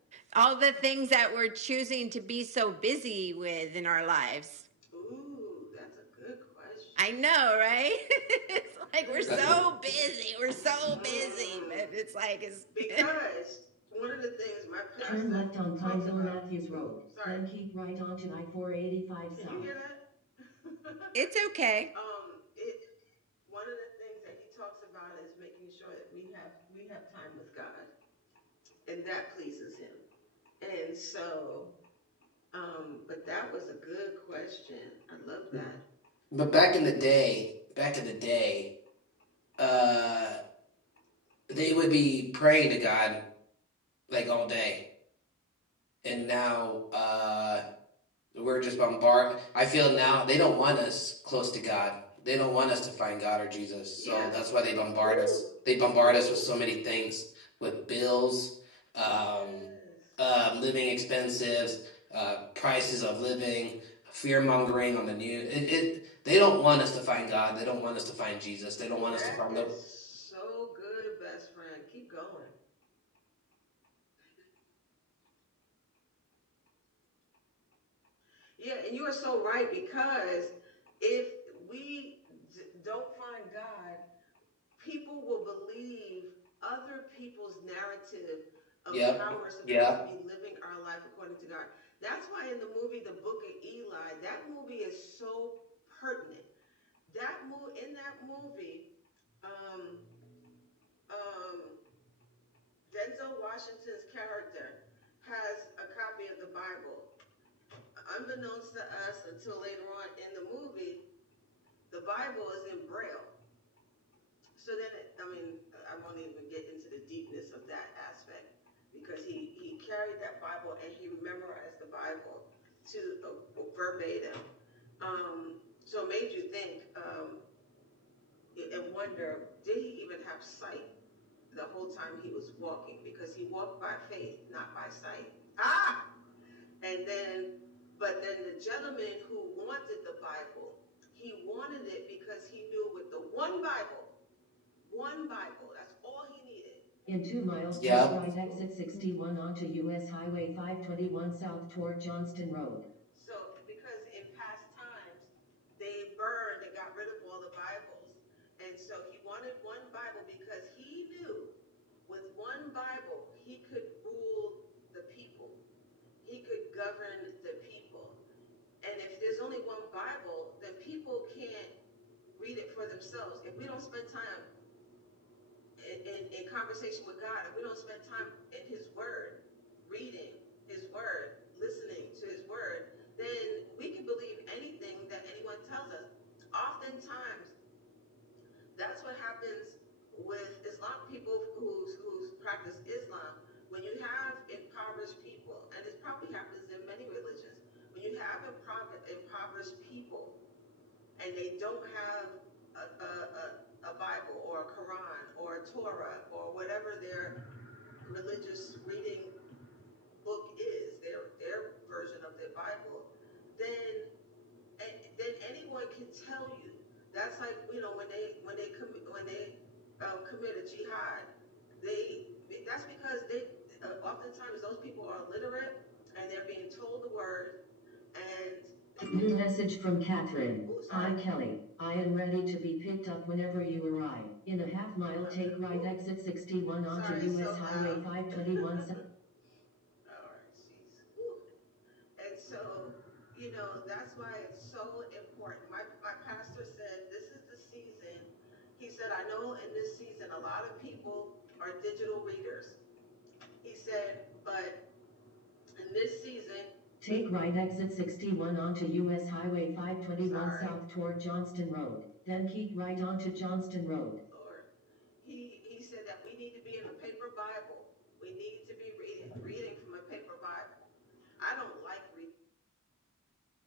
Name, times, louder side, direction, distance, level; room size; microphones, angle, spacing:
voice 1, 0.1-4.6 7.0-12.6 12.9-13.0 21.1-21.9, right 5 dB, 35° right, 0.6 m, -29 dB
voice 2, 4.9-7.0 9.0-9.6 10.9-12.0 12.7-13.6 13.9-20.0 20.4-21.3 21.9-22.7 23.5-27.9 28.9-30.0 30.6-31.7 32.5-35.8 54.0-54.3 55.0-55.4 56.1-56.4 59.2-60.1 69.1-72.5 78.3-84.0 84.8-86.3 86.6-88.4 88.8-95.5 95.9-96.4 97.1-98.8 99.4-100.6 101.1-101.7 102.9-104.7 105.2-107.0 107.7-111.0 111.9-113.3 114.6-118.4 118.9-122.4 122.8-128.1 128.5-140.7 141.1-144.1 144.8-146.8 147.0-155.2 155.8-161.5 162.1-239.0 239.4-239.7 240.0-241.5 241.8-262.0 262.2-264.6 265.0-267.8 268.2-270.7 271.0-272.2, equal, 80° left, 5.6 m, -40 dB
voice 3, 36.3-37.5 37.8-38.7 39.6-40.4 41.5-43.2 44.1-44.8 46.0-47.6 48.3-52.0 52.2-55.2 55.7-58.5 58.9-59.7 60.2-61.8 62.1-63.7 64.1-65.9 66.2-69.6 88.9-89.2 89.6-90.0 147.8-148.1 148.9-149.0, left 1 dB, 55° left, 4.3 m, -28 dB
18.5 x 17.0 x 3.9 m
head